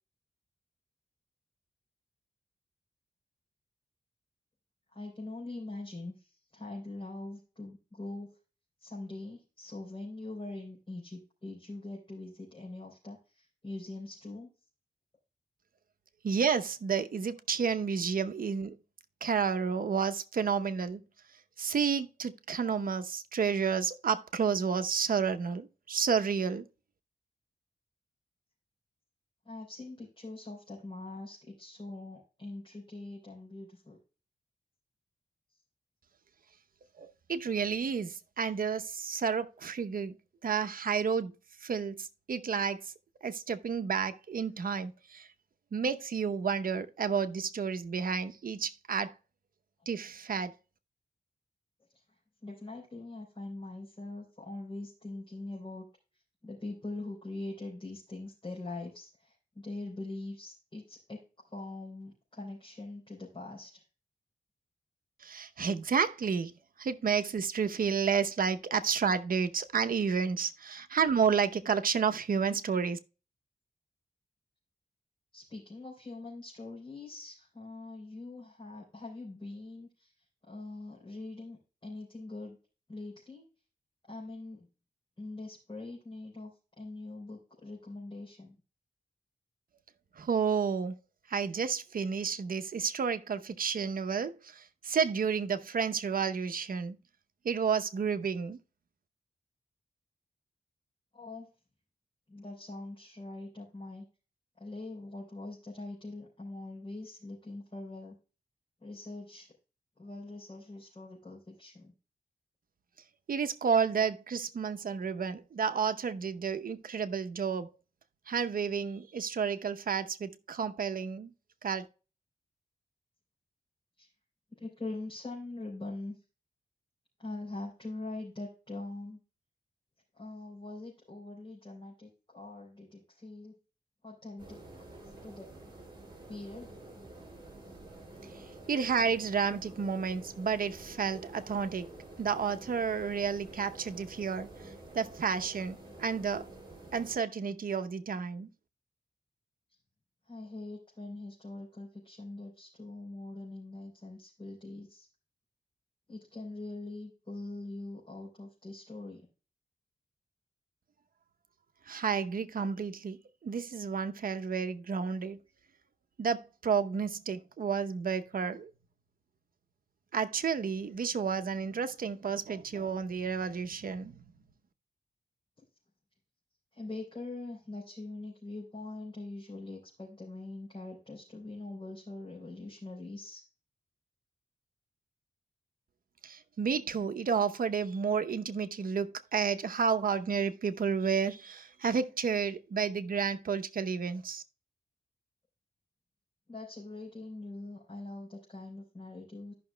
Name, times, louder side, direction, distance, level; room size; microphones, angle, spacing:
voice 1, 4.9-8.3 8.8-14.5 29.4-34.0 49.8-49.9 52.4-55.8 56.4-61.2 61.5-63.8 75.3-80.1 80.4-82.6 82.9-83.5 84.1-84.7 85.2-86.5 86.8-88.5 101.1-101.5 102.3-104.0 104.6-108.2 108.8-109.5 110.0-111.9 124.0-124.1 124.6-126.2 127.2-129.2 130.2-133.6 134.0-134.6 135.0-135.5 136.3-136.7 150.3-155.1 156.1-159.3 165.2-165.3 176.7-183.4 196.5-199.5, left 2 dB, 30° left, 3.9 m, -43 dB
voice 2, 16.2-18.8 19.2-21.0 21.6-26.7 37.0-40.1 40.4-41.3 41.6-42.8 43.2-45.3 45.7-49.1 49.9-50.5 65.2-66.5 66.8-73.0 90.2-91.0 91.3-97.0 97.4-98.6 113.3-117.7 118.3-121.3 121.6-121.9 138.7-141.9 142.2-144.5 144.9-146.5 146.9-148.5 161.9-163.2 163.4-165.4 166.2-168.7 170.1-174.1 186.2-194.4, right 6 dB, 65° right, 0.8 m, -31 dB
sound 1, 134.4-147.2, right 2 dB, 30° right, 5.2 m, -49 dB
14.5 x 5.9 x 2.2 m
cardioid pair, 75°, 16 cm